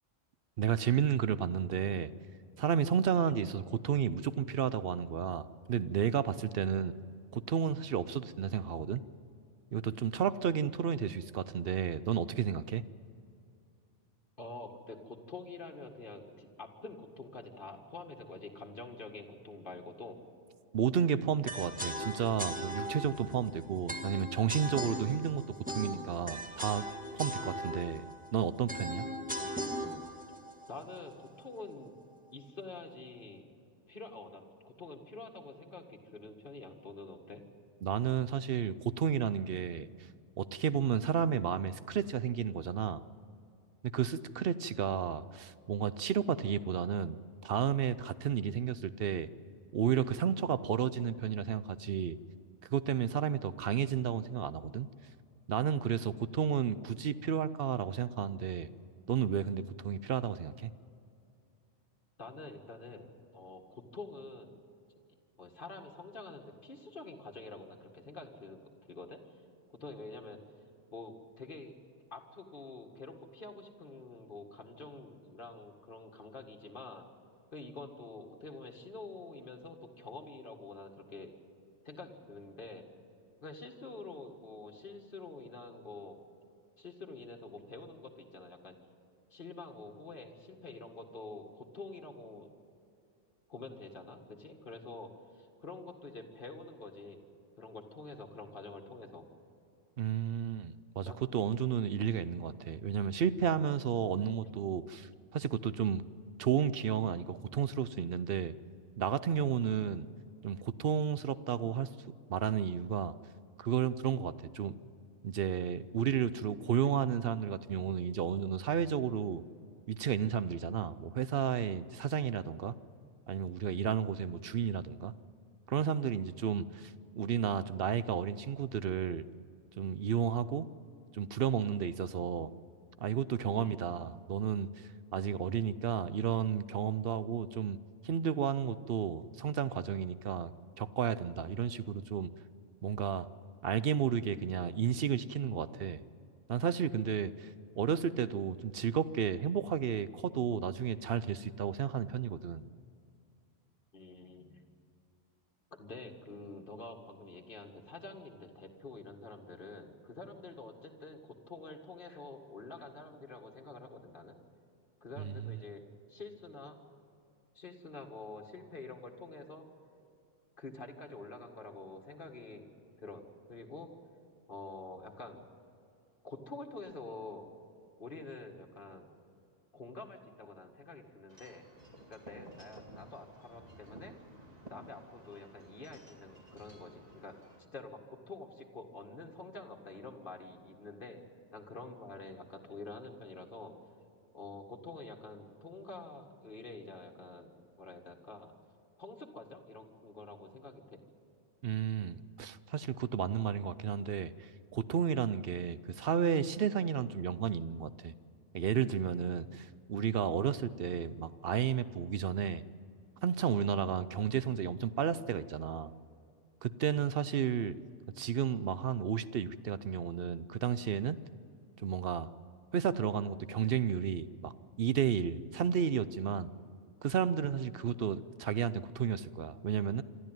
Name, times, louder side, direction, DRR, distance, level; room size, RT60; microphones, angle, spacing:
voice 1, 0.6-2.1 2.6-6.9 7.3-9.0 9.7-12.8 20.7-25.4 25.7-26.8 27.1-29.1 37.8-39.9 40.4-43.0 43.9-49.3 49.7-52.2 52.7-54.9 55.5-58.7 59.1-60.7 100.0-101.1 101.3-106.0 106.4-108.5 109.0-110.1 110.4-111.9 112.3-113.1 113.6-114.8 115.2-119.4 119.9-122.7 123.3-125.1 125.7-129.3 129.8-130.7 131.1-132.5 133.0-137.8 138.0-142.3 142.8-143.3 143.6-146.0 146.5-147.5 147.8-152.6 165.2-165.3 201.6-208.1 208.5-212.6 213.2-215.9 216.6-217.7 218.1-221.2 221.8-222.3 222.7-224.5 224.8-226.5 227.0-230.0, right 8 dB, 60° right, 15 dB, 0.8 m, -32 dB
voice 2, 14.4-20.2 29.2-29.6 30.7-32.0 32.3-33.5 33.9-37.4 56.1-56.4 62.2-64.5 65.4-68.6 68.9-69.4 69.7-70.4 70.9-71.7 72.1-77.1 77.5-81.3 81.8-82.9 83.4-86.2 86.8-88.8 89.3-92.5 93.5-97.2 97.6-99.3 101.0-101.6 133.5-134.0 153.9-154.7 155.7-164.4 165.0-165.8 166.1-166.8 167.5-169.6 170.6-172.7 173.0-173.2 173.5-173.9 174.5-175.4 176.2-177.5 178.0-179.1 179.7-181.6 182.1-184.1 184.7-191.2 191.5-193.7 194.3-198.5 199.0-201.0, left 3 dB, 45° left, 2 dB, 2.1 m, -47 dB
sound 1, 21.5-31.5, equal, 5° right, 1.5 m, -39 dB
Wind chime / Wind, 181.3-187.6, right 1 dB, 35° right, 2.6 m, -54 dB
26.5 x 12.5 x 9.2 m, 2.6 s
omnidirectional pair, 1.2 m